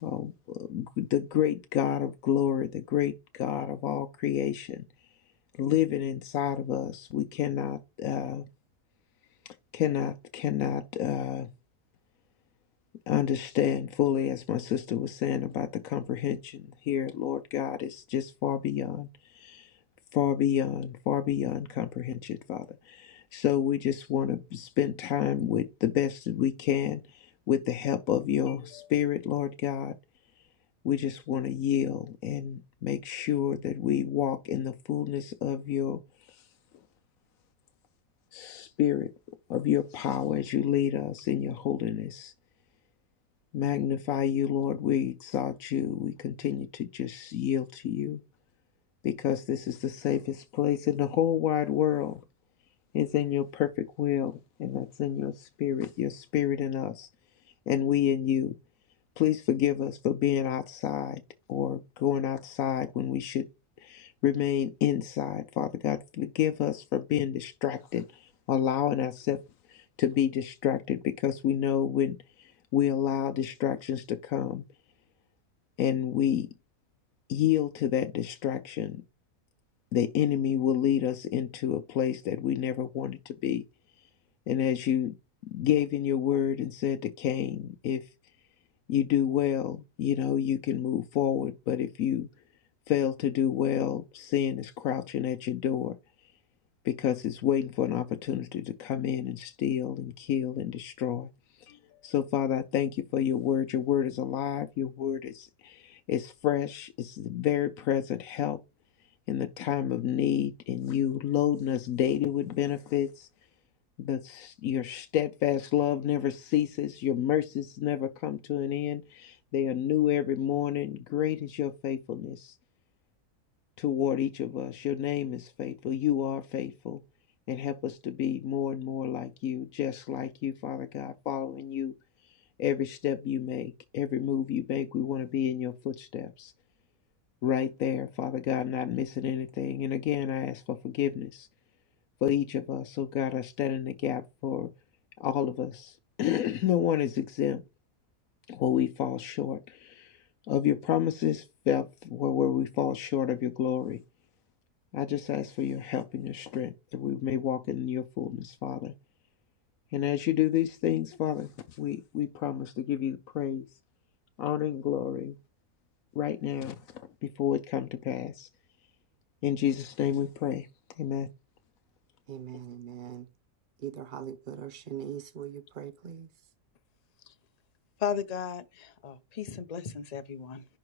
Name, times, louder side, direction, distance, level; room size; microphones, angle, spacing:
voice 1, 0.0-4.9 5.6-8.4 9.5-11.5 13.1-19.7 20.1-29.9 30.8-36.0 36.3-36.4 38.3-39.1 39.5-42.3 43.5-48.2 49.0-52.2 52.9-57.1 57.7-58.6 59.2-61.2 61.5-63.5 63.8-69.4 69.7-74.6 75.8-76.5 77.3-79.0 79.9-83.6 84.5-85.2 85.4-88.1 88.9-92.3 92.9-96.0 96.8-101.3 101.6-108.6 109.3-113.3 114.0-122.5 123.8-127.0 127.5-131.9 132.6-136.5 137.4-141.5 142.2-144.7 145.2-147.6 148.5-150.2 150.5-154.0 154.9-158.9 159.9-163.7 164.4-165.4 166.2-166.8 167.2-168.5 169.4-170.7 171.0-171.3, left 10 dB, 70° left, 1.0 m, -29 dB
voice 2, 172.3-173.3 173.8-176.3, right 10 dB, 55° right, 0.5 m, -40 dB
voice 3, 178.0-180.6, left 7 dB, 40° left, 0.6 m, -35 dB
10.5 x 3.9 x 4.7 m
omnidirectional pair, 1.6 m